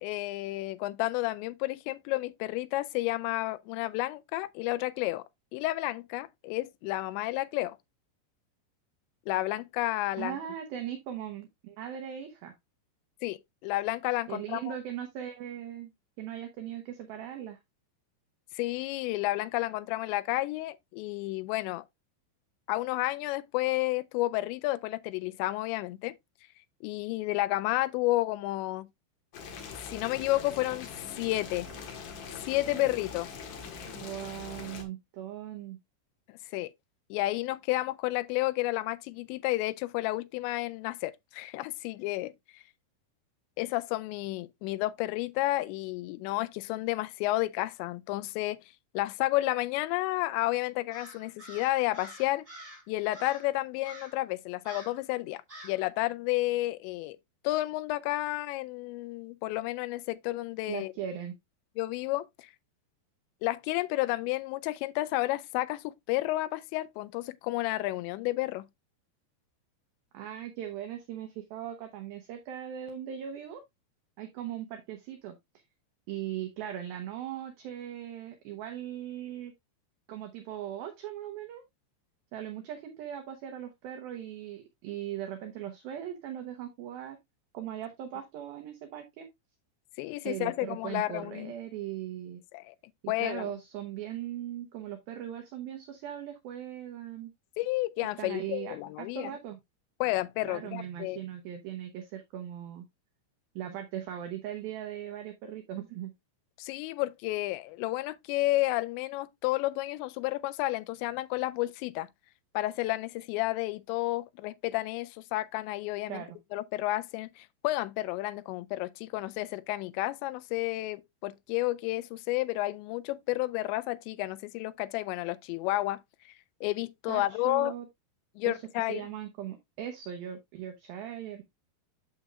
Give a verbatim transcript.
Eh, contando también, por ejemplo, mis perritas se llama una Blanca y la otra Cleo. Y la Blanca es la mamá de la Cleo. La Blanca la... Ah, tenéis como madre e hija. Sí, la Blanca la Qué encontramos. lindo que no se, que no hayas tenido que separarla. Sí, la Blanca la encontramos en la calle y bueno, a unos años después tuvo perrito, después la esterilizamos obviamente. Y de la camada tuvo como, si no me equivoco, fueron siete. Siete perritos. Wow, un montón. Sí. Y ahí nos quedamos con la Cleo, que era la más chiquitita y de hecho fue la última en nacer. Así que esas son mi- mis dos perritas y no, es que son demasiado de casa. Entonces las saco en la mañana, a- obviamente a que hagan sus necesidades, a pasear. Y en la tarde también otras veces, las saco dos veces al día. Y en la tarde eh, todo el mundo acá, en, por lo menos en el sector Las donde quieren. yo vivo, las quieren, pero también mucha gente a esa hora saca a sus perros a pasear, pues entonces como una reunión de perros. Ah, qué bueno, sí me he fijado acá también cerca de donde yo vivo. Hay como un parquecito. Y claro, en la noche, igual como tipo ocho más o menos, sale mucha gente a pasear a los perros y, y de repente los sueltan, los dejan jugar, como hay harto pasto en ese parque, Sí, sí, eh, se los hace perros como pueden la reunión. correr y, Sí, y juegan, claro, son bien, como los perros igual son bien sociables, juegan, sí, quedan están felices ahí de har- la harto vida. rato. Juegan perros Claro, me grandes. imagino que tiene que ser como la parte favorita del día de varios perritos. Sí, porque lo bueno es que al menos todos los dueños son súper responsables, entonces andan con las bolsitas para hacer las necesidades y todos respetan eso, sacan ahí obviamente Claro. todos los perros hacen, juegan perros grandes como un perro chico, no sé, cerca de mi casa, no sé por qué o qué sucede, pero hay muchos perros de raza chica, no sé si los cacháis, bueno, los chihuahuas, he visto a dos Cacho, esos que se Yorkshire, llaman como eso, York- Yorkshire,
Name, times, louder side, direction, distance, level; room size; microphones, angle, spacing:
voice 1, 0.0-5.2 5.5-7.8 9.3-10.4 13.2-14.6 18.5-21.9 22.7-26.2 26.8-28.9 29.8-30.9 31.2-31.7 32.5-33.3 36.3-36.7 37.1-42.6 43.6-48.6 48.9-52.5 52.9-57.2 57.4-60.9 61.8-62.5 63.4-68.6 90.0-91.5 92.5-92.8 93.1-93.5 97.6-99.3 100.0-101.2 106.6-112.1 112.5-116.2 116.5-126.0 126.6-127.7 128.4-129.1, left 18 dB, 85° left, 2.7 m, -31 dB
voice 2, 10.2-12.5 14.3-15.9 16.2-17.6 32.7-32.9 33.9-35.8 60.7-61.3 70.1-73.6 74.2-75.4 76.1-79.5 80.1-81.6 82.3-87.2 87.5-89.3 90.2-92.4 93.0-97.3 98.2-99.6 100.4-102.9 103.6-106.1 116.1-116.4 127.1-127.9 128.4-128.6 128.9-131.4, right 10 dB, 85° right, 2.1 m, -39 dB
Boiling, 29.3-34.8, left 6 dB, 60° left, 2.4 m, -42 dB
Crow, 50.9-52.8 53.1-53.5 53.8-54.2 54.6-55.0 55.5-55.8, right 1 dB, 15° right, 2.3 m, -48 dB
8.8 x 6.5 x 2.2 m
omnidirectional pair, 5.3 m